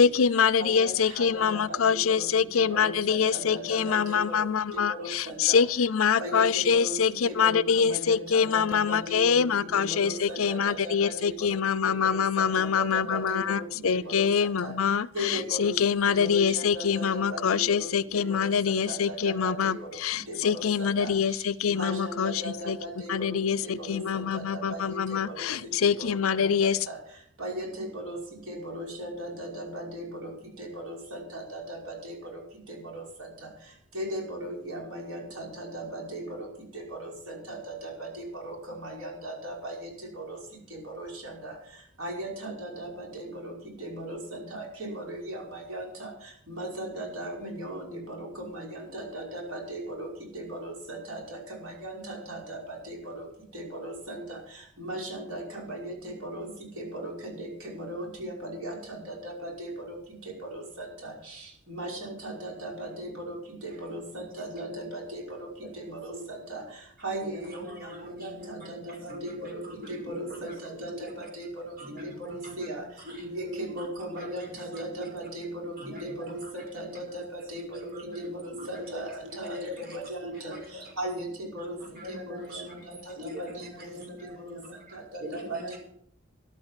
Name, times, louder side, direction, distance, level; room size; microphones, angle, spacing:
voice 1, 0.0-22.8 23.1-26.8, left 6 dB, 80° left, 0.5 m, -25 dB
voice 2, 0.6-2.3 2.5-4.3 4.9-5.6 6.2-6.9 7.2-9.5 9.7-11.3 11.9-13.4 14.1-14.3 14.6-14.7 15.1-15.7 16.1-17.9 18.1-19.7 20.3-21.1 21.7-23.3 23.8-25.0 25.4-25.5 26.6-27.0 27.4-28.2 28.5-30.3 30.6-32.1 32.9-33.0 33.9-36.4 36.9-38.1 38.3-38.6 38.8-39.7 40.2-40.4 41.0-41.5 42.0-43.5 43.8-46.1 46.5-50.1 50.3-52.6 52.9-53.2 53.5-54.4 54.8-55.4 55.7-56.5 56.8-57.1 57.4-57.5 57.7-59.7 60.4-61.1 61.7-63.4 63.6-65.5 65.9-66.6 67.0-67.9 68.2-69.5 69.9-70.9 71.2-71.5 72.0-72.1 72.6-72.8 73.4-75.7 76.0-77.6 78.2-79.6 79.9-80.5 81.0-81.3 81.5-81.8 82.1-82.6 83.2-83.7 84.9-85.2 85.5-85.6, right 1 dB, 90° right, 5.5 m, -37 dB
voice 3, 63.7-64.8 65.4-66.2 66.6-66.7 67.2-71.3 71.8-75.3 75.8-80.9 81.6-85.8, equal, 45° right, 5.6 m, -42 dB
13.5 x 11.5 x 5.8 m
head